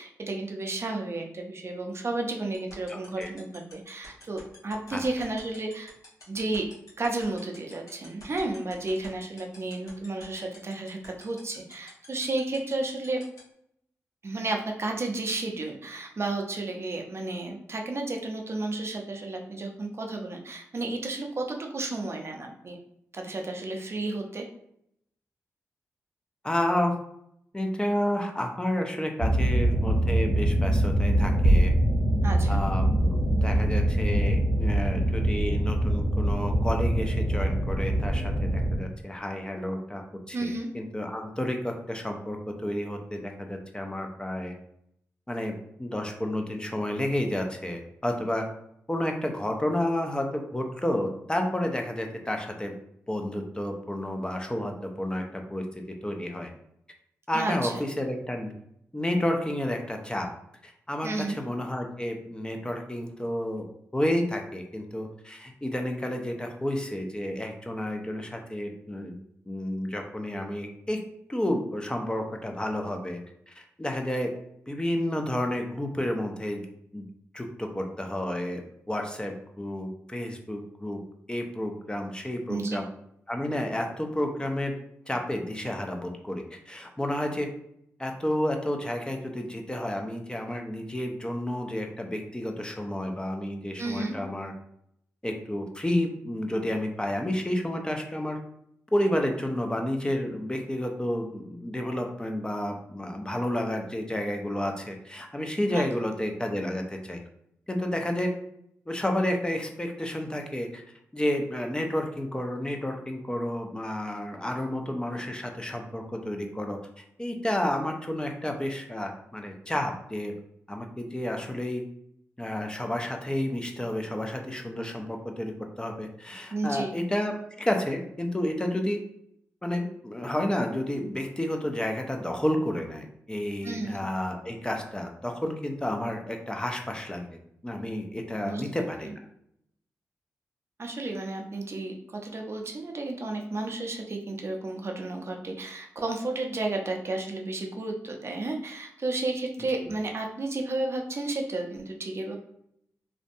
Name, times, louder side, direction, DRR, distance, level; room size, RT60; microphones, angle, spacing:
voice 1, 0.0-5.9 6.3-6.7 7.0-13.2 14.2-22.8 23.1-24.5 32.2-32.6 40.3-40.7 57.3-57.8 61.0-61.4 82.5-82.8 93.8-94.2 105.7-105.8 126.5-126.9 133.6-134.0 138.4-138.6 140.8-152.4, right 2 dB, 45° right, 2 dB, 0.5 m, -32 dB
sound 1, 2.5-13.4, left 2 dB, 65° left, 0.9 m, -49 dB
voice 2, 2.9-3.3 4.9-5.0 26.4-27.0 27.5-31.7 32.5-44.5 45.3-48.5 48.9-52.7 53.1-56.5 57.3-58.5 58.9-60.3 60.6-63.6 63.9-69.2 69.5-71.0 71.3-73.2 73.5-74.3 74.7-76.6 76.9-77.1 77.3-78.6 78.9-81.0 81.3-82.8 83.3-84.7 85.1-87.5 88.0-94.5 95.2-98.4 98.9-107.2 107.7-108.3 108.9-110.8 111.1-120.3 120.7-121.8 122.4-129.0 129.6-139.1 149.8-149.9, left 1 dB, 15° left, 3 dB, 0.5 m, -31 dB
sound 2, 29.2-38.8, right 1 dB, 80° right, 0.8 m, -24 dB
2.5 x 2.1 x 2.6 m, 0.73 s
cardioid pair, 45°, 6 cm